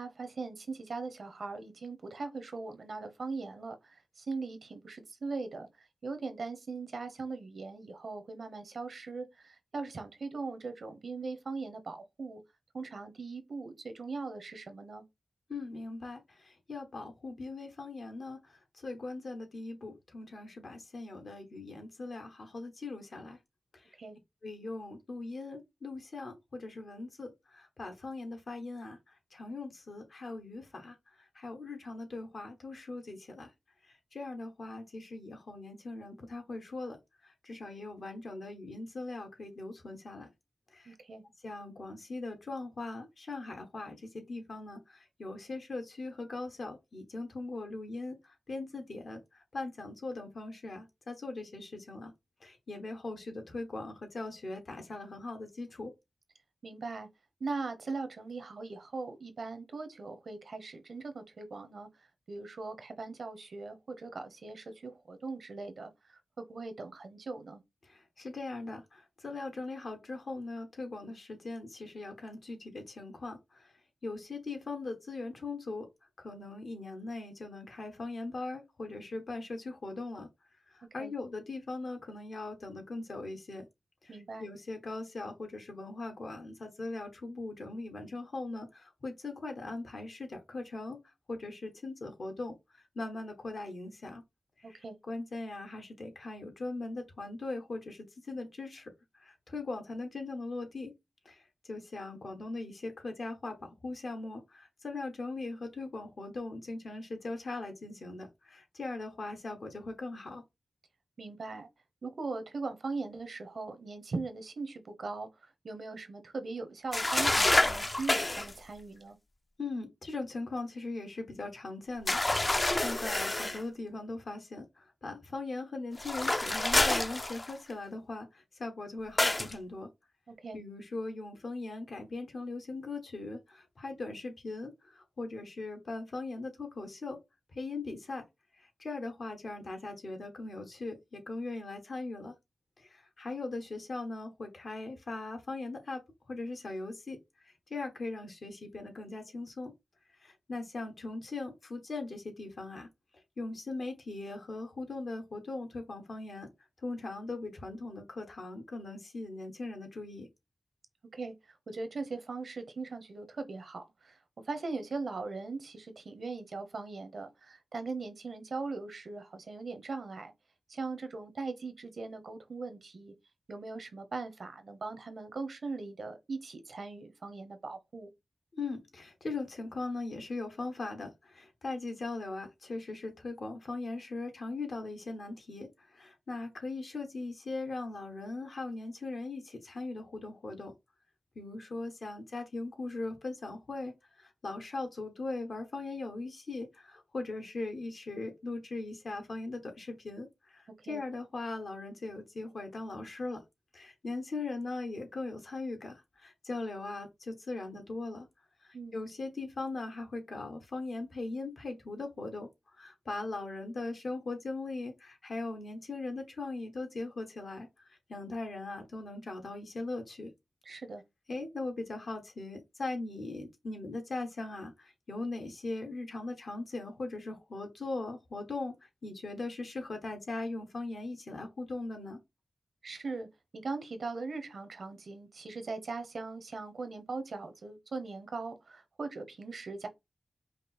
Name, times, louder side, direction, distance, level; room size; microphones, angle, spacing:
voice 1, 0.0-5.7 6.0-12.4 12.7-15.0 24.0-24.2 40.9-41.2 56.6-57.1 57.4-61.9 62.3-67.6 81.0-81.1 84.1-84.5 94.6-95.0 111.2-111.7 112.0-119.2 130.3-130.6 161.1-161.3 161.7-164.2 164.5-170.3 170.7-173.1 173.5-178.1 200.8-201.0 208.7-209.0 220.7-221.0 232.8-233.3 233.5-239.9, right 3 dB, 80° right, 0.9 m, -40 dB
voice 2, 15.5-23.4 24.4-29.0 29.3-30.9 31.3-33.5 33.9-37.0 37.2-40.3 40.7-40.9 41.4-49.2 49.5-52.1 52.4-55.9 67.9-73.7 74.0-75.9 76.2-80.3 80.7-83.6 84.0-84.1 84.4-91.0 91.3-92.5 92.9-94.2 94.6-98.9 99.2-100.9 101.2-101.4 101.7-110.4 119.6-129.9 130.5-137.2 137.5-138.2 138.8-142.3 142.8-146.0 146.3-147.2 147.7-149.7 150.2-152.9 153.4-156.5 156.8-160.3 178.5-190.7 191.3-193.9 194.2-203.4 203.7-208.3 208.6-212.5 212.8-220.3 221.3-228.7 229.0-232.2, left 3 dB, 70° left, 1.3 m, -40 dB
sound 1, 116.9-118.5 122.1-123.6 126.0-127.7 129.2-129.5, left 2 dB, 30° left, 0.4 m, -28 dB
5.1 x 2.0 x 4.1 m
wide cardioid pair, 85°, 0 cm